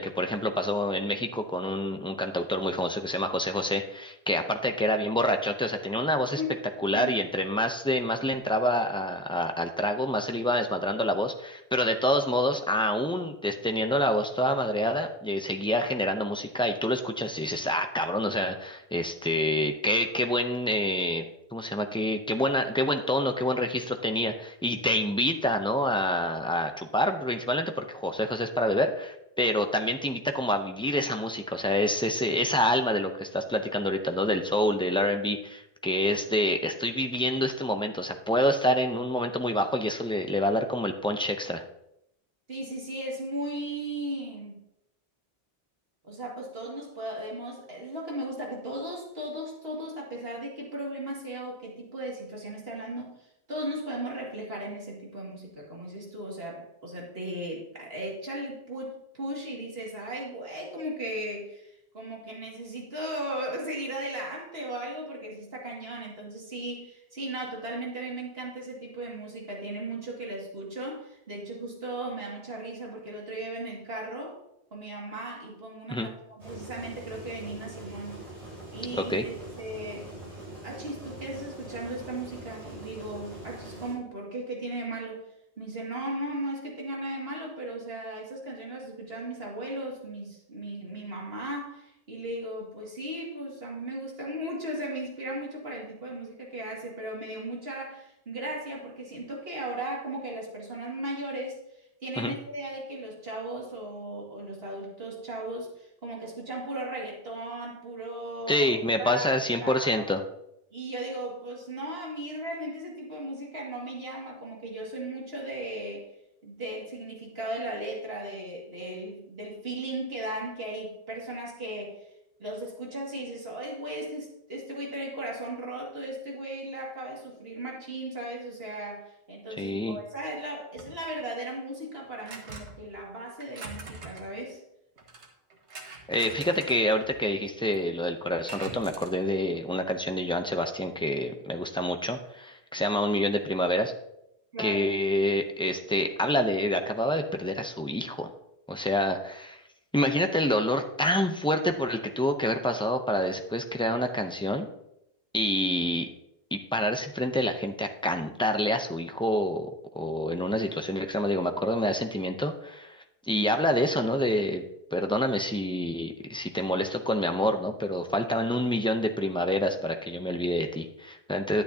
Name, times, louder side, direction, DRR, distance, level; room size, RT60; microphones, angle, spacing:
voice 1, 0.0-6.4 6.8-21.3 21.5-41.6 75.9-76.1 79.0-79.2 102.2-102.3 108.5-110.2 129.6-130.0 136.1-143.9 144.6-148.3 148.7-149.6 149.9-154.7 155.3-156.1 156.5-159.7 159.9-163.0 163.3-164.6 164.9-171.6, left 1 dB, 5° left, 5 dB, 0.4 m, -27 dB
voice 2, 42.5-44.6 46.0-74.4 74.7-78.2 78.7-80.1 80.6-85.2 85.6-109.3 109.6-110.0 110.7-116.1 116.4-122.1 122.4-134.6 144.5-144.9, right 1 dB, 60° right, -2 dB, 2.5 m, -36 dB
sound 1, 76.4-83.9, right 1 dB, 35° right, 3.6 m, -43 dB
sound 2, 130.8-131.0 132.2-132.9 133.4-134.3 135.0-137.3 137.7-137.8 138.4-139.3, right 3 dB, 90° right, 1.5 m, -43 dB
10.5 x 9.0 x 2.8 m, 0.82 s
omnidirectional pair, 1.1 m